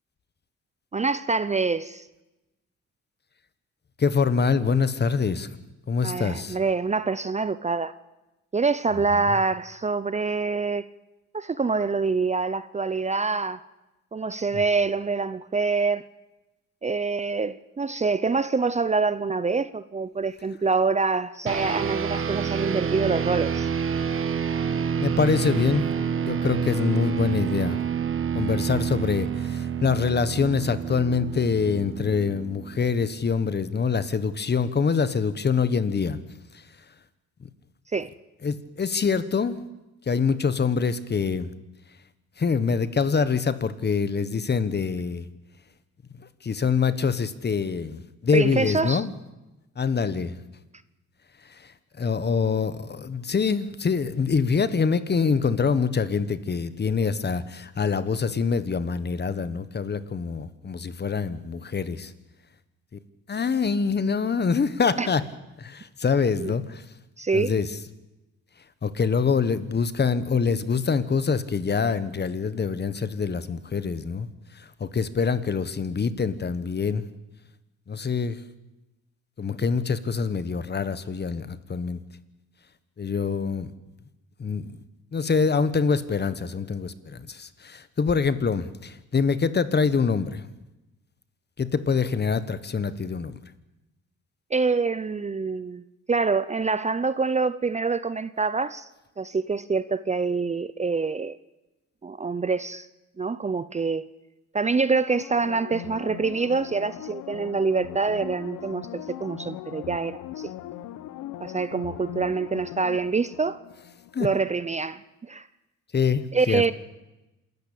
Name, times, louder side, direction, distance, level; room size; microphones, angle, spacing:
voice 1, 0.9-2.1 6.0-7.9 8.5-10.9 11.3-13.6 14.1-16.0 16.8-23.7 37.9-38.1 48.3-49.0 65.0-65.1 66.4-66.5 67.2-67.5 94.5-95.8 96.1-98.9 99.2-101.4 102.0-102.9 103.2-104.1 104.5-110.5 111.4-113.6 114.2-115.5 116.3-116.7, right 4 dB, 25° right, 0.6 m, -25 dB
voice 2, 4.0-5.5 5.9-6.6 9.2-9.3 25.0-25.9 26.3-27.8 28.3-36.2 38.4-39.6 40.1-41.5 42.4-45.3 46.4-49.1 49.8-50.3 52.0-62.1 62.9-63.0 63.3-65.2 65.6-66.8 67.3-67.7 68.8-74.3 74.8-77.0 77.9-78.4 79.4-82.0 83.0-83.7 84.4-84.7 85.1-90.4 91.6-93.4 114.1-114.3 115.9-116.6, left 5 dB, 35° left, 1.4 m, -25 dB
sound 1, 21.5-33.1, right 7 dB, 45° right, 1.4 m, -28 dB
sound 2, 105.1-114.5 114.8-114.9, left 12 dB, 90° left, 1.0 m, -39 dB
27.0 x 14.0 x 8.5 m
cardioid pair, 90°, 30 cm